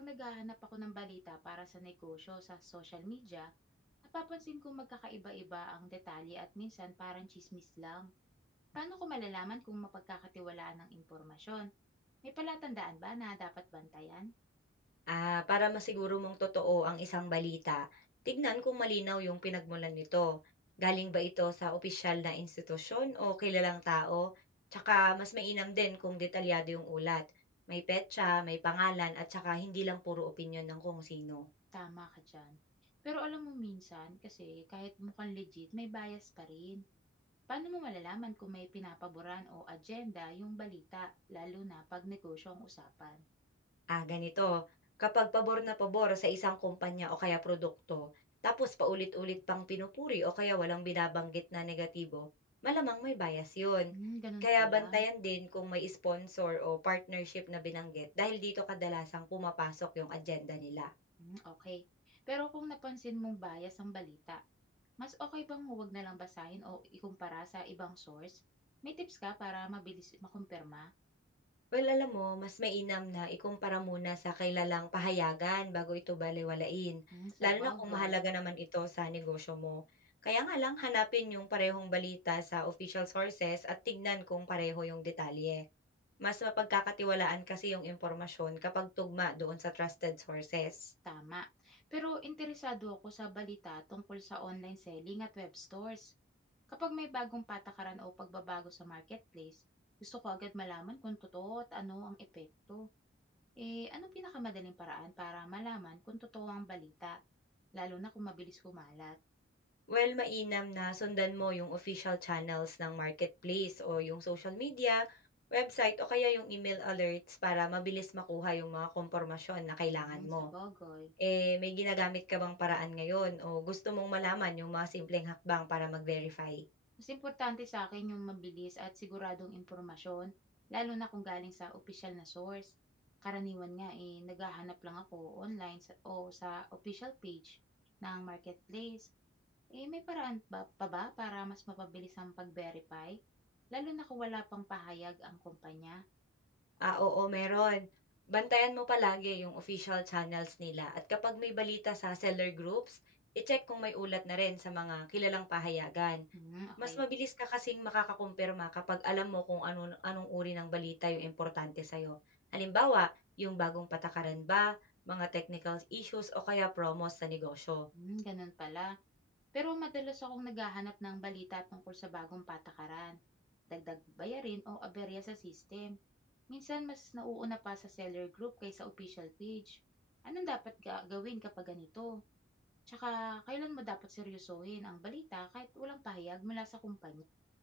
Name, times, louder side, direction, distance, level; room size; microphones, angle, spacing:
voice 1, 0.0-3.5 4.1-8.1 8.7-11.7 12.2-14.3 31.7-32.6 33.0-36.8 37.5-43.2 53.9-55.0 61.2-64.4 65.0-68.4 68.8-70.9 77.1-78.2 91.0-96.1 96.7-99.6 100.0-102.9 103.6-107.2 107.7-109.2 120.0-121.1 127.0-130.3 130.7-132.7 133.2-137.6 138.0-139.1 139.7-143.2 143.7-146.0 156.3-157.0 167.9-169.0 169.5-173.2 173.7-176.0 176.5-179.8 180.2-182.2 182.9-187.2, equal, ahead, 0.9 m, -45 dB
voice 2, 15.1-18.0 18.2-20.4 20.8-24.3 24.7-27.2 27.7-31.5 43.9-44.6 45.0-48.1 48.4-52.3 52.6-53.9 54.4-60.9 71.7-77.0 77.4-79.8 80.2-85.6 86.2-90.9 109.9-115.2 115.5-120.5 121.2-126.6 146.8-147.9 148.3-153.0 153.5-156.2 156.8-162.2 162.5-163.1 163.4-164.7 165.1-167.9, left 2 dB, 45° left, 1.3 m, -35 dB
3.6 x 2.6 x 4.3 m
head